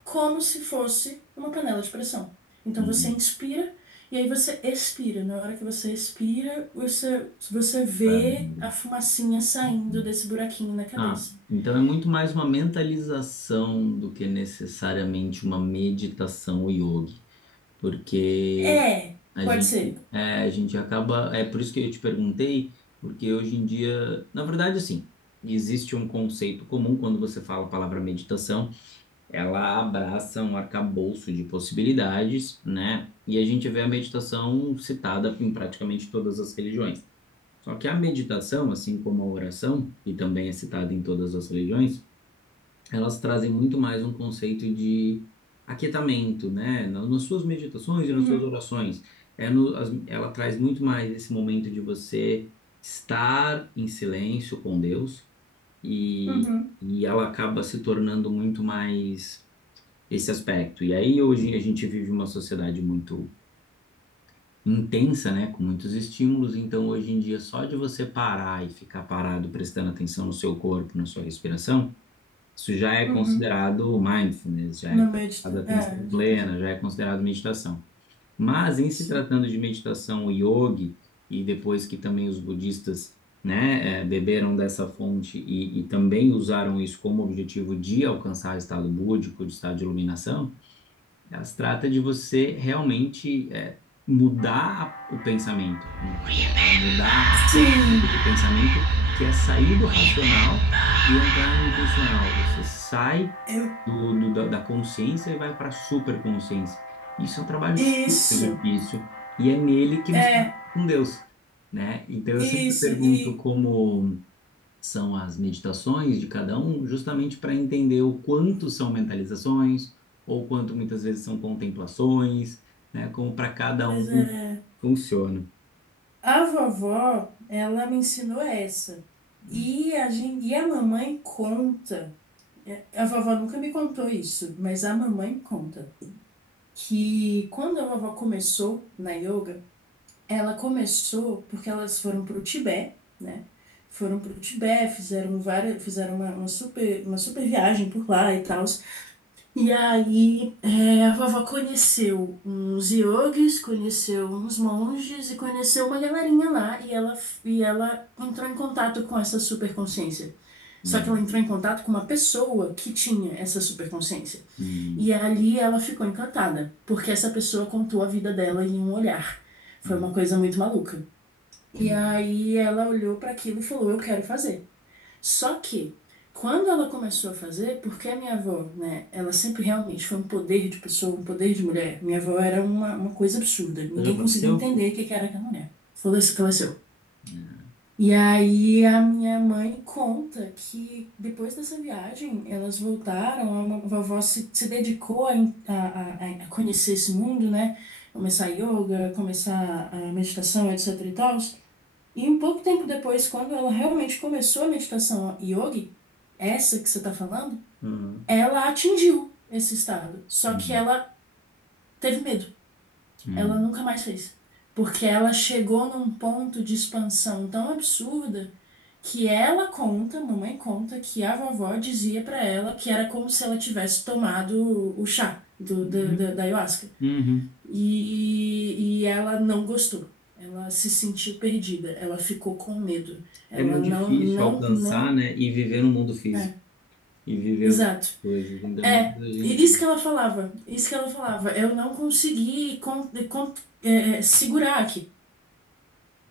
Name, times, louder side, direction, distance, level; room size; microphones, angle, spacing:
voice 1, 0.1-2.3 2.6-11.3 18.6-19.1 19.5-19.9 48.1-48.5 56.3-56.7 73.0-73.4 74.9-76.4 78.9-79.2 97.5-98.1 103.5-103.7 107.8-108.5 110.1-110.5 112.4-113.3 123.8-124.6 126.2-129.0 129.5-132.1 132.7-136.2 136.8-139.6 140.3-142.9 143.2-143.4 143.9-149.1 149.5-169.3 169.6-171.0 171.7-174.6 175.0-175.9 176.3-185.6 186.0-186.7 188.0-201.5 202.2-205.9 206.4-207.6 208.3-211.1 212.0-212.5 213.4-214.3 214.8-218.5 219.0-226.8 227.7-230.0 230.4-233.2 233.5-235.1 236.3-236.5 237.6-238.0 238.8-239.1 239.4-243.5 243.8-245.0, right 1 dB, 15° right, 0.7 m, -25 dB
voice 2, 2.8-3.1 8.0-8.6 9.6-10.1 11.0-11.2 11.5-17.2 17.8-18.8 19.4-22.7 23.0-25.0 25.4-29.0 29.3-37.0 37.7-42.0 42.9-45.2 45.7-52.5 52.8-55.2 55.8-56.4 56.8-59.4 60.1-63.3 64.7-71.9 72.6-75.0 75.4-77.8 78.4-80.9 81.3-83.1 83.4-90.5 91.3-93.7 94.1-98.0 98.2-98.8 99.2-100.6 101.1-103.3 103.9-106.7 107.2-107.9 108.3-109.1 109.4-110.4 110.8-111.2 111.7-114.2 114.8-119.9 120.3-122.5 122.9-124.3 124.8-125.5 129.5-129.7 160.8-161.1 164.6-165.1 169.8-170.1 171.8-172.1 184.0-184.6 187.2-187.6 207.8-208.2 210.5-210.8 213.2-213.7 225.8-226.2 227.0-227.5 233.5-236.5 237.3-237.8 238.2-239.6, left 3 dB, 55° left, 0.4 m, -26 dB
sound 1, 94.4-111.2, equal, 85° left, 0.9 m, -40 dB
Whispering, 95.9-102.8, right 3 dB, 45° right, 0.3 m, -20 dB
2.9 x 2.1 x 2.6 m
head